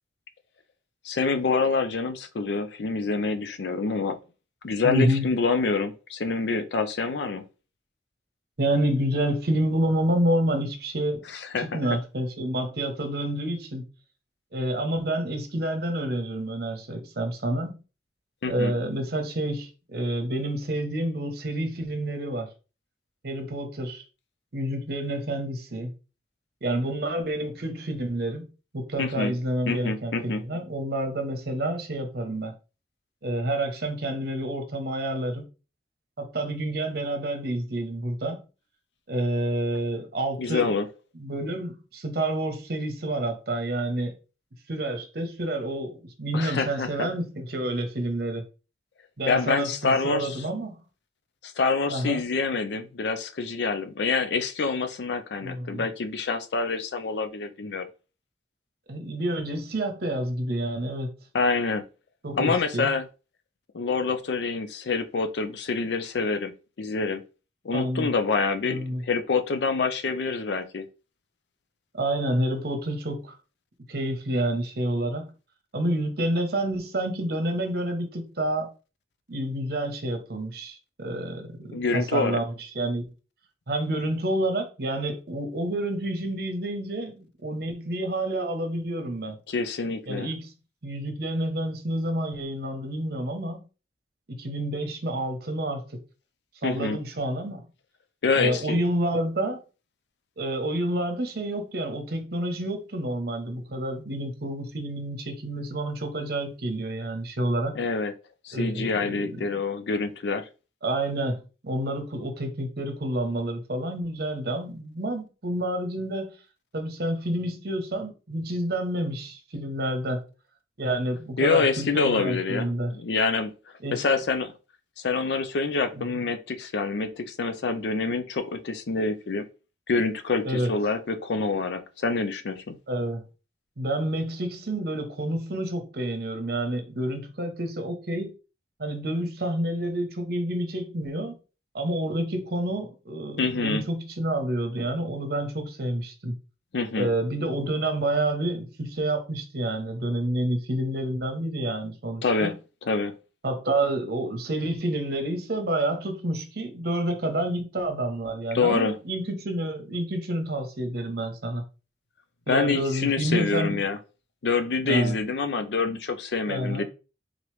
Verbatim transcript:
Semih, bu aralar canım sıkılıyor. Film izlemeyi düşünüyorum ama Hı güzel de hı. film bulamıyorum. Senin bir tavsiyen var mı? Yani güzel film bulamama normal. Hiçbir şey çıkmıyor artık. Her şey maddiyata döndüğü için. Ee, ama ben eskilerden öneriyorum önersem sana. Hı Ee, hı. Mesela şey e, benim sevdiğim bu seri filmleri var. Harry Potter, Yüzüklerin Efendisi. Yani bunlar benim kült filmlerim. Hı Mutlaka hı. Hı izlemem hı. gereken Hı hı. filmler. Onlarda mesela şey yaparım ben. Ee, her akşam kendime bir ortamı ayarlarım. Hatta bir gün gel beraber de izleyelim burada. Ee, Güzel altı olur. bölüm Star Wars serisi var hatta, yani sürer de sürer. O bilmiyorum, sen sever misin ki öyle filmleri? Ben Ya ben sana sı- Star sıraladım Wars ama. Star Wars'u Aha. izleyemedim. Biraz sıkıcı geldi. Yani eski olmasından kaynaklı. Hmm. Belki bir şans daha verirsem olabilir, bilmiyorum. Bir öncesi siyah beyaz gibi yani, evet. Aynen. Çok Ama eski. mesela Lord of the Rings, Harry Potter, bu serileri severim, izlerim. Unuttum Anladım. da bayağı bir. Hmm. Harry Potter'dan başlayabiliriz belki. Aynen, Harry Potter çok keyifli yani şey olarak. Ama Yüzüklerin Efendisi sanki döneme göre bir tık daha güzel şey yapılmış, e, Görüntü olarak. tasarlanmış. Yani hem görüntü olarak, yani o, o görüntüyü şimdi izleyince o netliği hala alabiliyorum ben. Yani Kesinlikle. ilk Yüzüklerin Efendisi ne zaman yayınlandı bilmiyorum ama iki bin beş mi altı mı artık, Hı hı. salladım şu an ama Yo, e, o eski. yıllarda ee, o yıllarda şey yoktu, yani o teknoloji yoktu normalde. Bu kadar bilim kurgu filminin çekilmesi bana çok acayip geliyor yani şey olarak. Evet. Ee, C G I dedikleri o görüntüler. aynen, onları ku- o teknikleri kullanmaları falan güzeldi ama bunun haricinde tabii sen film istiyorsan hiç izlenmemiş filmlerden, yani bu Yo, kadar eski kült de olmayan olabilir ya. filmler. Yani mesela Es sen sen onları söyleyince aklıma Matrix geldi. Matrix de mesela dönemin çok ötesinde bir film. Görüntü kalitesi evet, olarak ve konu olarak. Sen ne düşünüyorsun? evet. Ben Matrix'in böyle konusunu çok beğeniyorum. Yani görüntü kalitesi okey. Hani dövüş sahneleri çok ilgimi çekmiyor. Ama oradaki konu Hı e, beni hı. çok içine alıyordu yani. Onu ben çok sevmiştim. Hı E, hı. Bir de o dönem bayağı bir sükse yapmıştı yani. Dönemin en iyi filmlerinden biri yani Tabii, sonuçta. tabii. Hatta o seri filmleri ise bayağı tutmuş ki dörde kadar gitti adamlar yani. Ama Doğru. ilk üçünü, ilk üçünü tavsiye ederim ben sana. Ben de Diğer dördüncü ikisini bilmiyorum seviyorum sen. ya. Dördü de Ha, izledim ama dördü çok sevmedim. ha.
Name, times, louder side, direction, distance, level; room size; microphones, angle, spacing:
voice 1, 1.0-4.2 4.6-7.4 11.3-11.8 18.4-18.7 29.0-29.3 29.7-30.4 40.4-40.9 46.3-47.1 49.3-50.4 51.4-57.8 61.3-61.8 62.4-63.1 63.7-66.5 66.8-67.2 67.6-70.9 81.7-82.4 89.5-90.3 96.6-97.0 98.2-98.8 107.7-108.1 108.4-110.5 121.4-123.5 123.9-124.5 125.0-129.4 129.9-132.8 143.4-143.9 146.7-147.1 152.2-152.6 152.9-153.1 158.5-159.0 162.5-164.0 164.4-166.8, left 4 dB, 70° left, 0.5 m, -26 dB
voice 2, 4.8-5.3 8.6-11.2 11.6-13.8 14.5-17.8 18.5-22.5 23.2-24.0 24.5-25.9 26.6-28.5 28.7-32.6 33.2-35.4 36.2-38.4 39.1-40.7 41.2-44.1 44.7-48.4 49.2-50.8 51.9-52.2 55.4-55.9 58.9-61.1 62.2-62.9 67.7-68.1 68.6-69.0 71.9-73.4 73.9-75.3 75.7-78.7 79.3-83.0 83.7-89.4 90.1-90.5 90.8-93.6 94.3-96.0 96.6-97.6 98.3-99.6 100.4-107.8 108.5-109.5 110.8-116.3 116.7-120.2 120.8-122.9 123.8-124.0 126.1-126.2 130.4-130.7 132.9-133.2 133.8-138.3 138.8-141.4 141.7-146.4 147.0-152.5 153.4-161.6 162.5-163.8 164.8-165.2 166.5-166.8, right 1 dB, 60° right, 0.9 m, -29 dB
3.8 x 3.1 x 3.2 m
head